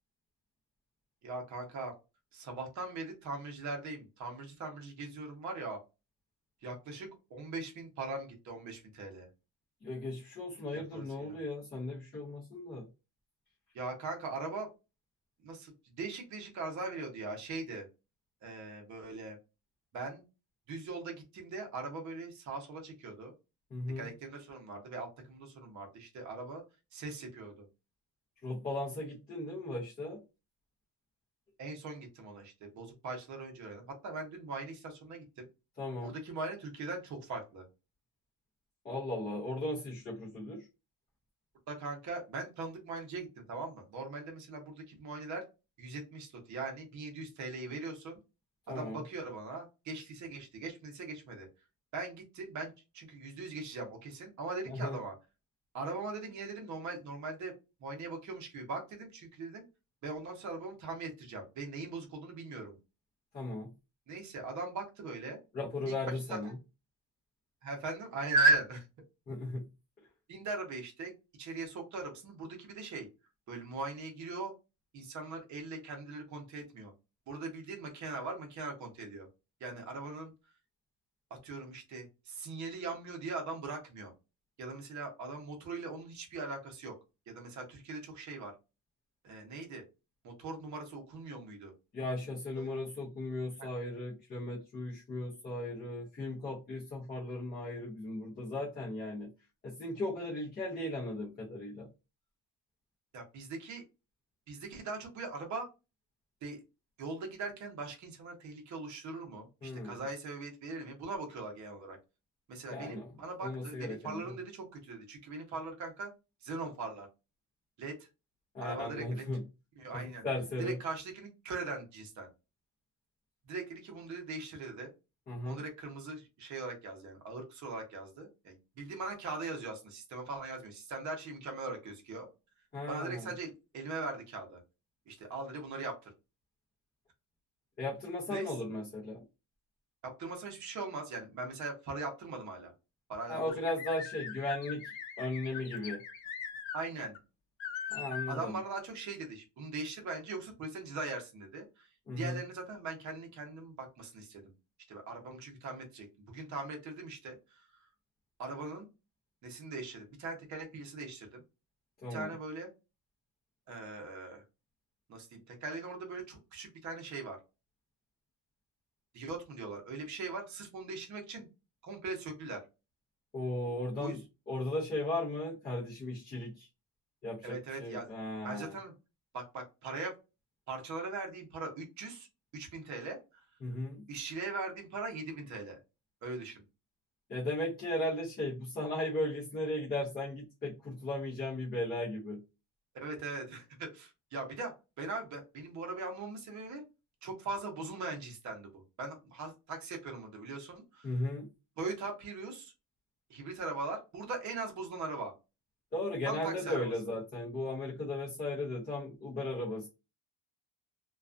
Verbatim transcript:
Ya kanka sabahtan beri tamircilerdeyim. Tamirci tamirci geziyorum var ya. Yaklaşık on beş bin param gitti, on beş bin T L. Ya geçmiş olsun, Türkiye hayırdır, ne parası oldu ya. ya? Sende bir şey olmasın da. Ya kanka araba nasıl değişik değişik arıza veriyordu ya. Şeydi eee, böyle ben düz yolda gittiğimde araba böyle sağa sola çekiyordu. Hı hı. Tekerleklerinde sorun vardı ve alt takımında sorun vardı. İşte araba ses yapıyordu. Rot balansa gittin değil mi başta? En son gittim ona işte. Bozuk parçaları önce öğrendim. Hatta ben dün muayene istasyonuna gittim. Tamam. Oradaki muayene Türkiye'den çok farklı. Allah Allah. Orada nasıl işliyor prosedür? Burada kanka ben tanıdık muayeneciye gittim, tamam mı? Normalde mesela buradaki muayeneler yüz yetmiş zloty, yani bin yedi yüz T L'yi veriyorsun. Adam Tamam. bakıyor bana. Geçtiyse geçti. Geçmediyse geçmedi. Ben gittim. Ben çünkü yüzde yüz geçeceğim, o kesin. Ama dedim ki Aha. adama. Arabama dedim, yine dedim normal normalde muayeneye bakıyormuş gibi bak dedim. Çünkü dedim ve ondan sonra arabamı tamir ettireceğim. Ve neyin bozuk olduğunu bilmiyorum. Tamam. Neyse adam baktı böyle. Raporu İlk verdi başta sana. zaten efendim aynen aynen. Bindi arabaya işte. İçeriye soktu arabasını. Buradaki bir de şey. Böyle muayeneye giriyor. İnsanlar elle kendileri kontrol etmiyor. Burada bildiğin makine var. Makine kontrol ediyor. Yani arabanın atıyorum işte sinyali yanmıyor diye adam bırakmıyor. Ya da mesela adam motoruyla onun hiçbir alakası yok. Ya da mesela Türkiye'de çok şey var. Ee, neydi? Motor numarası okunmuyor muydu? Ya şase numarası okunmuyorsa ayrı, kilometre uyuşmuyorsa ayrı, film kaplıysa farların ayrı bizim burada zaten yani. Ya sizinki o kadar ilkel değil anladığım kadarıyla. Ya bizdeki bizdeki daha çok böyle araba de, yolda giderken başka insanlara tehlike oluşturur mu? İşte Hmm. kazaya sebebiyet verir mi? Buna bakıyorlar genel olarak. Mesela Yani benim bana olması baktı, benim gereken farlarım bu. dedi çok kötü dedi. Çünkü benim farlar kanka xenon farlar. L E D. Ha, Araba direkt L E D anladım. tutmuyor Hafif aynen. Direkt serseri. karşıdakini kör eden cinsten. Direkt dedi ki bunu dedi değiştir dedi. Hı Onu hı. direkt kırmızı şey olarak yazdı, yani ağır kusur olarak yazdı. Yani bildiğim bana kağıda yazıyor aslında. Sisteme falan yazmıyor. Sistemde her şey mükemmel olarak gözüküyor. Bana direkt Ha. sadece elime verdi kağıdı. İşte al dedi, bunları yaptır. E yaptırmasan ne olur Neyse. mesela? Yaptırmasam hiçbir şey olmaz. Yani ben mesela farı yaptırmadım hala. Far Ha, hala o bozuk. biraz daha şey, güvenlik önlemi gibi. Aynen. Ha, Adam bana anladım. daha çok şey dedi. Bunu değiştir bence, yoksa polisten ceza yersin dedi. Hı hı. Diğerlerine zaten ben kendi kendim bakmasını istedim. İşte ben arabamı çünkü tamir edecektim. Bugün tamir ettirdim işte. Arabanın nesini değiştirdim. Bir tane tekerlek bilyesi değiştirdim. Bir tane Tamam. böyle eee, nasıl diyeyim, tekerleğin orada böyle çok küçük bir tane şey var. Diyot mu diyorlar? Öyle bir şey var. Sırf onu değiştirmek için komple söktüler. O O oradan yüzden orada da şey var mı? Kardeşim işçilik evet yapacak bir evet şey yok. ya, ben Ha. zaten bak bak paraya parçalara verdiğim para üç yüz üç bin T L. Hı hı. İşçiliğe verdiğim para yedi bin T L. Öyle düşün. Ya demek ki herhalde şey, bu sanayi bölgesi nereye gidersen git pek kurtulamayacağın bir bela gibi. Evet evet. Ya bir de ben abi ben- benim bu arabayı almamın sebebi çok fazla bozulmayan cinstendi bu. Ben ha- taksi yapıyorum burada, biliyorsun. Hı hı. Toyota Prius hibrit arabalar burada en az bozulan araba. Doğru, Tam genelde taksi de öyle arabası. zaten. Bu Amerika'da vesaire de tam Uber arabası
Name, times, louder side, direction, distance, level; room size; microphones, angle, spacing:
voice 1, 1.2-1.9 2.3-5.8 6.6-9.3 10.7-11.4 13.7-14.7 15.4-15.7 16.0-17.9 18.4-19.4 19.9-20.2 20.7-23.3 24.0-26.6 26.9-27.7 31.6-35.5 36.0-37.6 41.7-45.4 45.8-48.2 48.7-51.5 51.9-55.1 55.7-57.5 57.8-59.6 60.0-62.8 64.1-65.4 65.9-66.0 66.3-66.5 67.6-68.9 70.3-71.1 71.4-73.1 73.5-74.5 74.9-76.9 77.3-79.3 79.6-80.3 81.4-84.1 84.6-86.9 87.3-88.5 89.2-89.8 90.2-91.7 92.6-92.7 93.6-93.7 103.1-103.8 104.5-105.7 106.4-106.6 107.0-112.0 112.5-116.1 116.4-117.1 117.8-117.9 118.6-119.2 119.8-120.3 120.6-122.3 123.5-124.9 125.4-132.3 132.9-134.6 135.1-136.1 138.3-138.5 140.0-142.7 143.1-143.5 146.7-147.2 148.3-151.9 152.2-154.5 154.9-156.1 156.3-157.6 158.4-158.9 159.4-161.4 162.1-162.7 163.7-164.4 165.1-167.4 169.1-171.5 171.8-172.6 174.0-174.2 177.4-178.1 178.4-178.9 179.3-180.1 180.7-182.3 182.5-183.4 184.1-185.8 186.2-186.6 193.0-196.8 197.2-201.1 201.8-202.7 203.3-205.3 206.3-206.9, right 3 dB, 40° right, 0.7 m, -40 dB
voice 2, 9.8-12.9 23.7-24.1 28.4-30.2 35.8-36.1 38.8-40.7 48.7-49.0 54.7-55.0 63.3-63.7 65.5-66.6 69.3-69.7 91.9-99.3 99.6-101.9 109.6-110.0 112.7-113.1 113.4-114.3 118.5-119.4 119.9-120.8 125.3-125.6 132.7-133.3 137.8-139.2 143.3-144.9 145.2-146.0 147.9-148.6 152.1-152.4 162.0-162.3 173.3-174.2 174.5-176.7 177.2-178.7 183.6-184.0 187.3-192.4 201.0-201.5 205.9-209.9, left 1 dB, 20° left, 0.5 m, -37 dB
Bird Water Whistle, 143.5-146.8 147.1-147.2 147.6-148.4, left 8 dB, 80° left, 0.6 m, -41 dB
2.3 x 2.3 x 2.4 m
cardioid pair, 175°, 45 cm